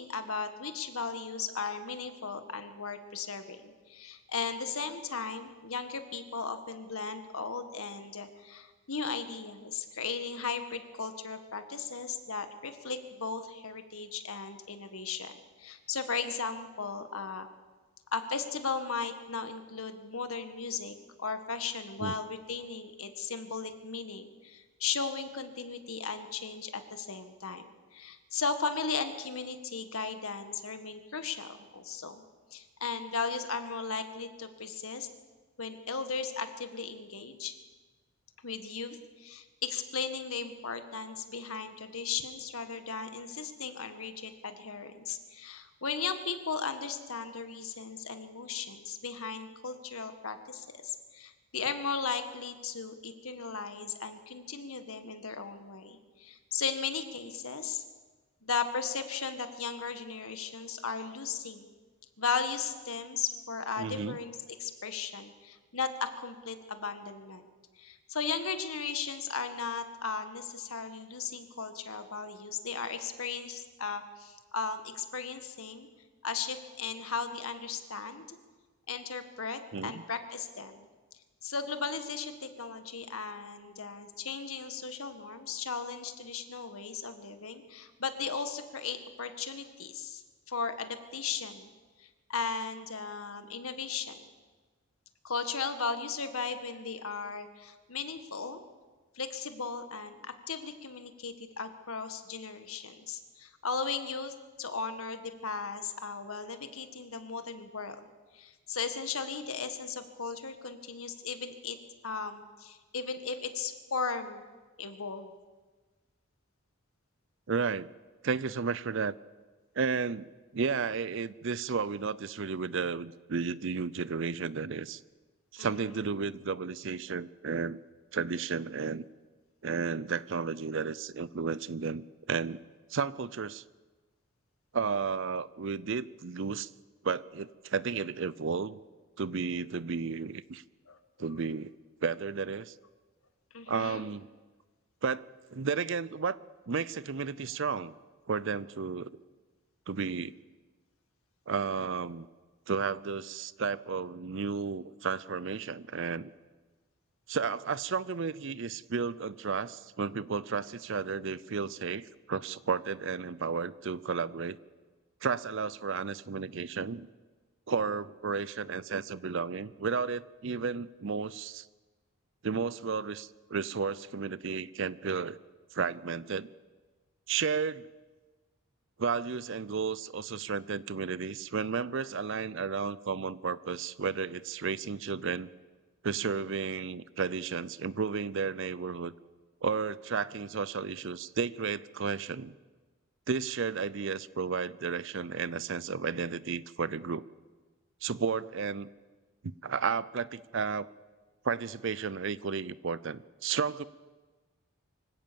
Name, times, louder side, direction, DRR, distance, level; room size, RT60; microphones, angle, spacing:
voice 1, 0.0-17.5 18.1-32.2 32.5-35.1 35.6-37.5 38.4-57.8 58.4-61.7 62.2-67.4 67.8-75.9 76.2-78.4 78.9-80.9 81.4-91.7 92.0-94.3 95.2-98.6 99.2-108.0 108.3-111.8 112.0-114.4 114.8-115.3 125.6-126.0 140.9-141.0 143.5-144.0, left 5 dB, 90° left, 9 dB, 1.8 m, -36 dB
voice 2, 63.8-64.2 79.7-80.0 117.5-117.9 118.2-119.2 119.8-125.0 125.5-127.8 128.1-129.0 129.6-132.6 132.9-133.6 134.7-136.7 137.0-138.8 139.2-140.6 141.2-141.7 142.0-142.7 143.7-144.3 145.0-146.4 146.7-147.9 148.3-149.1 149.9-150.3 151.5-152.3 152.7-156.3 157.3-164.6 165.2-167.1 167.7-171.7 172.4-175.4 175.7-176.5 177.3-177.8 179.0-185.5 186.0-189.1 189.6-192.5 193.3-197.2 198.0-198.9 199.4-200.9 201.4-203.8, right 5 dB, 60° right, 20 dB, 0.6 m, -33 dB
24.5 x 16.5 x 7.0 m, 1.3 s
head